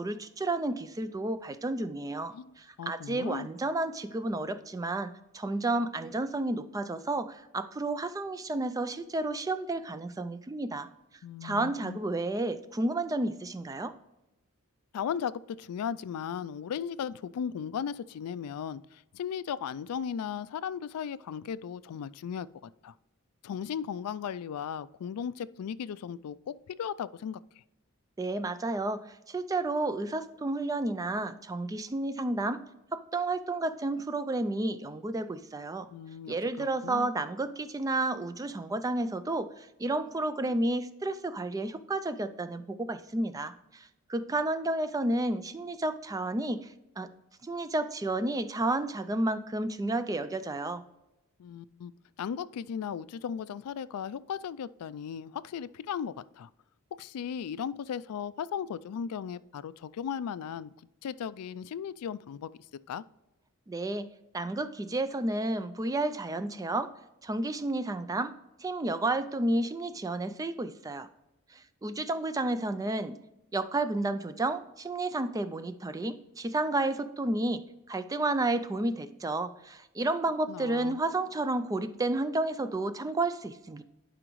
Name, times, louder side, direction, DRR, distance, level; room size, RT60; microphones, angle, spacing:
voice 1, 0.0-10.9 11.4-13.9 28.2-32.6 32.9-35.9 36.3-47.1 47.4-50.8 63.7-64.1 64.3-66.9 67.2-68.3 68.6-71.1 71.5-73.2 73.5-77.6 77.9-83.8, right 2 dB, 15° right, 12 dB, 0.3 m, -31 dB
voice 2, 2.3-3.5 11.2-12.0 14.9-22.9 23.4-27.4 35.9-37.1 51.4-51.9 52.2-56.5 57.0-60.7 61.0-62.5 62.9-63.0 80.5-81.0, left 8 dB, 80° left, 18 dB, 0.3 m, -36 dB
11.0 x 5.0 x 3.1 m, 0.95 s
head